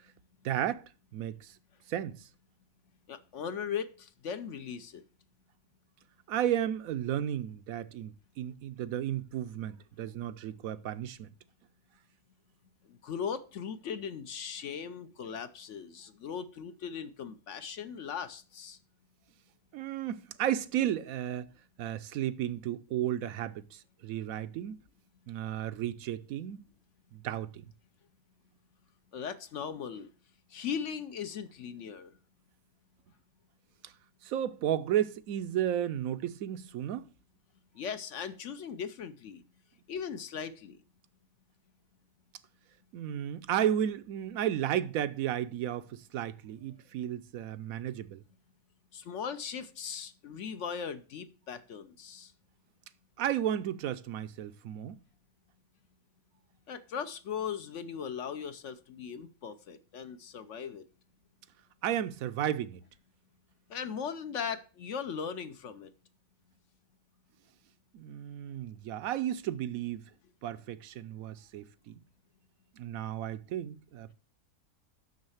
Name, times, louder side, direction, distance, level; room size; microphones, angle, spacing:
voice 1, 0.4-1.6 1.9-2.3 6.3-11.3 19.7-21.5 21.8-24.8 25.3-26.6 27.1-27.7 33.8-33.9 34.2-37.1 42.9-48.2 53.2-55.0 61.8-62.8 67.9-70.0 70.4-72.0 72.8-74.1, right 11 dB, 70° right, 1.0 m, -33 dB
voice 2, 3.1-5.0 12.9-18.8 29.1-30.1 30.5-32.1 37.7-39.4 39.9-40.8 48.9-52.3 56.7-60.8 63.7-65.9, left 7 dB, 60° left, 0.9 m, -38 dB
6.5 x 6.4 x 7.0 m
omnidirectional pair, 1.6 m